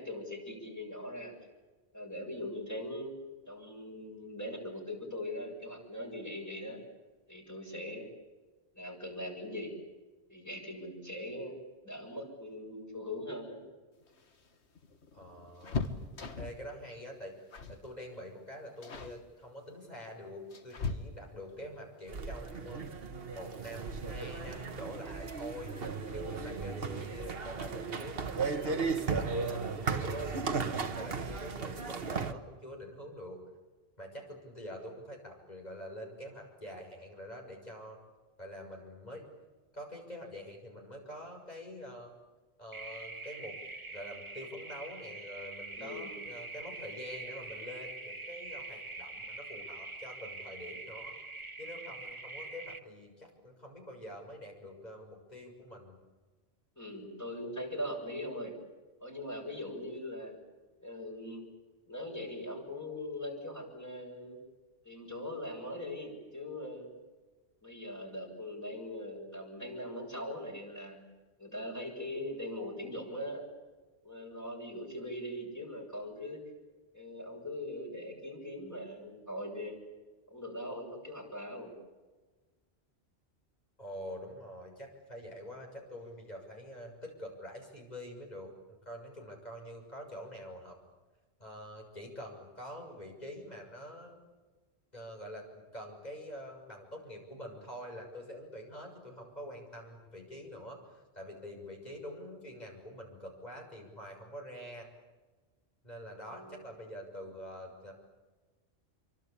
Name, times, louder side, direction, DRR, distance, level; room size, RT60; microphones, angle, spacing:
voice 1, 0.0-1.3 1.9-3.1 3.5-6.8 7.3-8.1 8.7-9.7 10.3-11.5 11.8-13.6 45.7-46.1 56.8-58.5 59.0-60.4 60.8-61.4 61.9-64.4 64.9-66.9 67.6-71.0 71.4-73.4 74.0-76.4 76.9-79.8 80.3-81.7 106.3-106.7, left 1 dB, 15° left, -1 dB, 7.1 m, -41 dB
sound 1, 14.0-16.7 17.5-17.9 18.1-18.4 18.8-19.2 20.0-21.5 23.2-23.3 23.7-23.8 25.0-25.4 25.7-25.8 26.1-26.3, left 4 dB, 85° left, 1.8 m, -39 dB
voice 2, 15.1-15.9 16.3-17.3 17.7-22.8 23.3-25.7 26.1-33.4 34.0-38.0 38.4-39.2 39.7-42.1 42.6-43.5 43.9-51.1 51.6-56.0 83.8-90.8 91.4-94.2 94.9-104.9 105.8-107.9, equal, 40° left, 1 dB, 6.8 m, -46 dB
sound 2, 22.1-32.3, right 4 dB, 60° right, 1.5 m, -36 dB
sound 3, 42.7-52.8, right 2 dB, 25° right, 1.4 m, -44 dB
27.0 x 24.0 x 8.7 m, 1.3 s
omnidirectional pair, 1.1 m